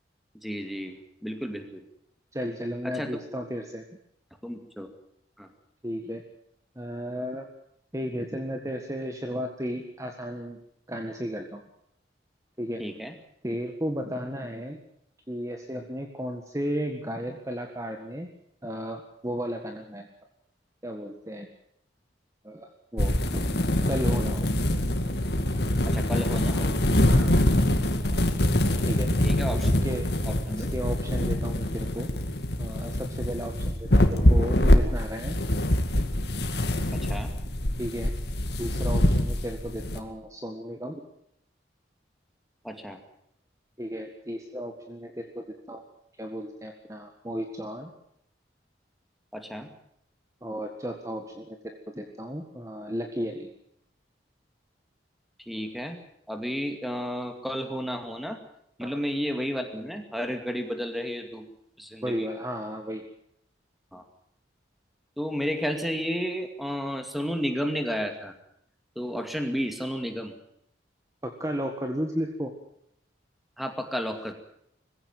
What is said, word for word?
जी, जी। बिल्कुल, बिल्कुल। चल चलो मैं अच्छा, तुम पूछता हूँ तेरे से। तुम पूछो। हाँ। ठीक है। अ, ठीक है, चल मैं तेरे से शुरुआत ही आसान गाने से ही करता हूँ। ठीक है। ठीक है। तेरे को बताना है कि ऐसे अपने कौन से गायक कलाकार ने अ, वो वाला गाना गाया था, क्या बोलते हैं, अ, वो कल हो ना हो। अच्छा, कल हो ना हो। ठीक है। ठीक है, इसके ऑप्शन ऑप्शन दो। इसके ऑप्शन देता हूँ मैं तेरे को। अ, सबसे पहला ऑप्शन देता हूँ तेरे को, उदित नारायण। अच्छा। ठीक है। दूसरा ऑप्शन मैं तेरे को देता हूँ सोनू निगम। अच्छा। ठीक है। तीसरा ऑप्शन मैं तेरे को देता हूँ, क्या बोलते हैं अपना, मोहित चौहान। अच्छा। और चौथा ऑप्शन मैं तेरे को देता हूँ अ, लकी अली। ठीक है। अभी अ, कल हो ना हो ना, मतलब मैं ये वही वाला है ना, हर घड़ी बदल रही है धूप वही जिंदगी वही, की। हाँ हाँ वही। हाँ। तो मेरे ख्याल से ये अ, सोनू निगम ने गाया था। तो ऑप्शन बी, सोनू निगम। पक्का लॉक कर दूँ इसलिए को? हाँ, पक्का लॉक कर।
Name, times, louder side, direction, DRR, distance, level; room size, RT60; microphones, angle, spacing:
voice 1, 0.4-1.8 2.8-3.2 4.4-4.9 5.4-5.5 12.8-13.1 25.8-26.7 29.2-29.7 30.3-30.7 36.9-37.3 42.6-43.0 49.3-49.7 55.4-56.0 56.3-58.4 58.8-61.4 61.8-62.3 63.9-64.0 65.2-68.3 69.0-70.3 73.6-74.3, equal, ahead, 6 dB, 2.4 m, -32 dB
voice 2, 2.3-3.8 5.8-6.2 6.7-7.5 7.9-10.6 10.9-11.6 12.6-12.8 13.4-14.8 15.3-18.3 18.6-20.1 20.8-21.5 22.4-23.4 23.9-24.5 27.1-27.4 28.9-29.1 29.8-30.1 30.5-32.1 32.6-35.4 37.8-38.1 38.6-41.0 43.8-45.8 46.2-47.9 50.4-53.5 58.8-59.0 62.0-63.0 71.2-72.5, equal, 15° right, 4 dB, 1.7 m, -34 dB
sound 1, 23.0-40.0, left 1 dB, 60° left, 2.2 m, -24 dB
20.5 x 16.0 x 9.2 m, 0.72 s
head